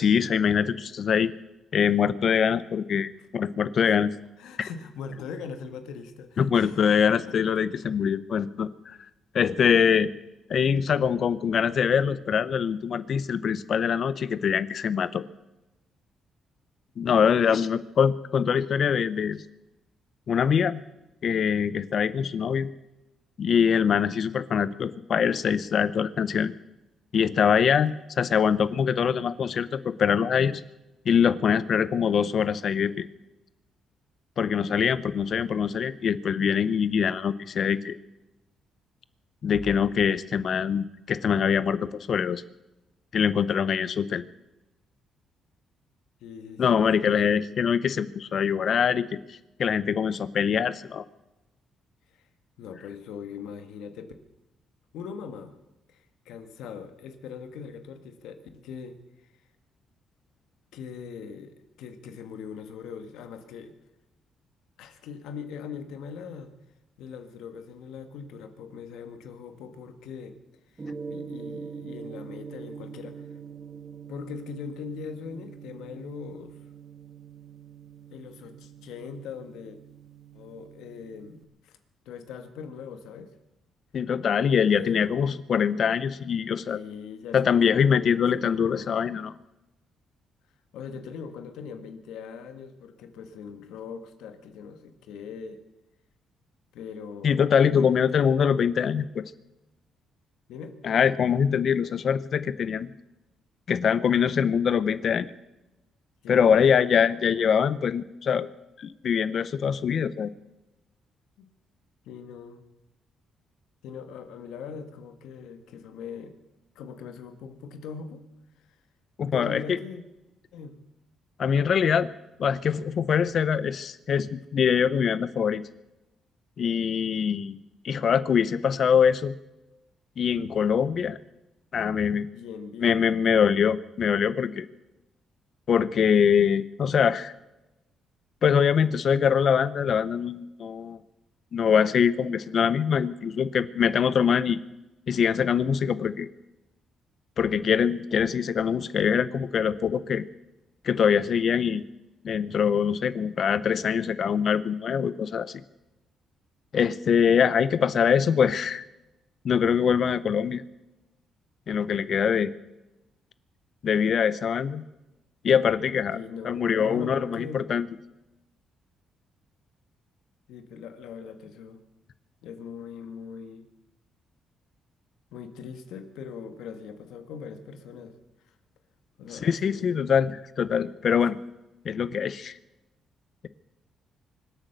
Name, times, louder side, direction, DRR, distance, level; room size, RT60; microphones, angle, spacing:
voice 1, 0.0-1.3 1.7-4.1 4.6-4.7 6.4-9.0 9.3-10.1 10.5-15.2 17.0-19.4 20.3-20.8 21.2-22.7 23.4-26.5 27.1-30.6 31.0-33.1 34.4-38.0 39.4-42.4 43.1-44.2 46.6-51.0 83.9-86.8 87.3-89.3 97.2-99.2 100.8-102.9 103.7-105.3 106.3-108.5 108.8-110.3 119.2-119.6 121.4-122.1 122.4-125.6 126.6-127.6 127.8-129.3 130.2-131.2 131.7-132.3 132.8-134.7 135.7-137.3 138.4-141.0 141.5-144.6 145.1-146.3 147.4-150.3 150.8-151.8 152.2-155.6 156.7-158.8 159.4-160.6 161.7-162.5 163.8-164.8 165.4-166.2 166.4-167.9 179.3-181.4 181.8-182.6, left 7 dB, 55° left, 16 dB, 0.8 m, -23 dB
voice 2, 4.4-7.4 46.2-47.4 52.1-52.2 52.6-54.1 54.9-55.6 55.9-59.0 60.7-63.7 64.8-66.5 67.0-70.4 70.7-73.3 74.1-76.6 78.1-79.8 80.3-81.8 82.1-83.3 84.7-85.4 86.7-88.9 90.7-95.6 96.7-98.3 100.5-100.7 106.2-107.2 111.4-111.5 112.1-112.6 113.8-116.4 116.8-118.2 119.3-120.0 120.5-120.8 132.3-133.2 165.9-167.7 170.5-171.8 172.4-173.7 175.3-178.2 179.2-180.1, left 6 dB, 85° left, 8 dB, 1.6 m, -41 dB
Gong, 70.8-81.4, right 6 dB, 30° right, 1.8 m, -43 dB
25.0 x 8.5 x 6.7 m, 0.99 s
cardioid pair, 90°, 0 cm